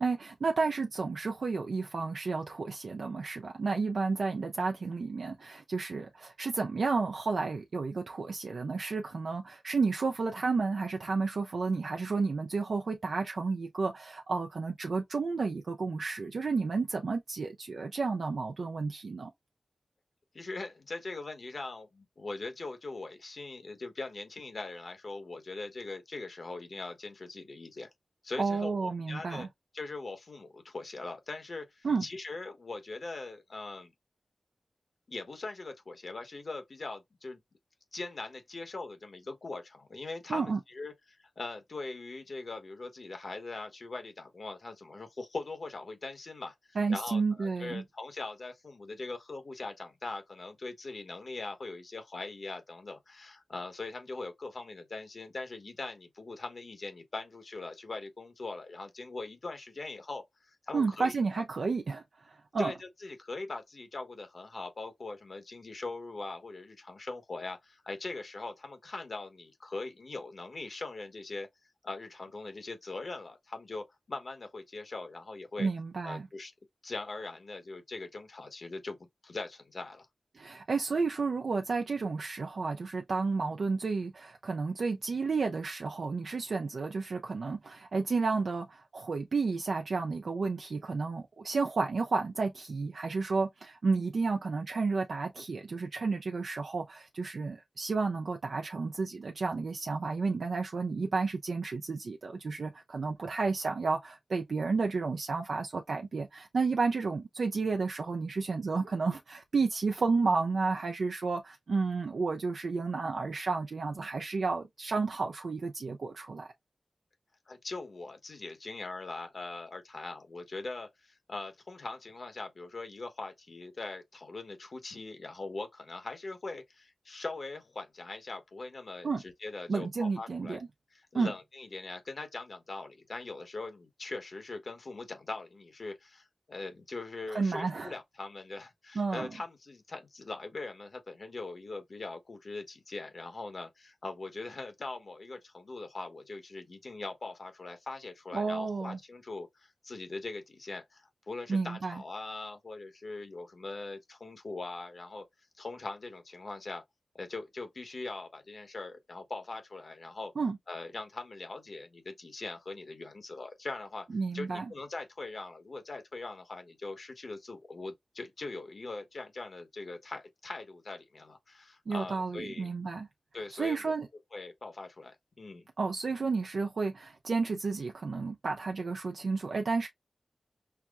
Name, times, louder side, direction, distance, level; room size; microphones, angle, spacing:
voice 1, 0.0-19.3 28.4-29.5 31.8-32.0 40.3-40.6 46.8-47.8 60.7-62.7 75.6-76.3 80.3-116.5 129.0-129.2 129.7-130.7 131.1-131.3 137.3-137.9 139.0-139.3 148.3-149.0 151.5-152.0 160.4-160.6 164.1-164.7 171.9-173.1 173.5-174.1 175.8-179.9, right 4 dB, 85° right, 0.5 m, -31 dB
voice 2, 20.3-27.9 28.2-29.5 29.7-33.9 35.1-37.4 37.9-46.5 46.9-61.8 62.6-71.5 71.8-75.7 76.0-76.5 76.8-79.0 79.2-80.1 117.5-130.6 130.9-155.2 155.6-156.8 157.1-160.3 160.7-164.1 164.3-172.7 173.3-173.9 174.3-175.7, left 3 dB, 70° left, 1.1 m, -41 dB
5.7 x 2.1 x 2.4 m
cardioid pair, 45°, 0 cm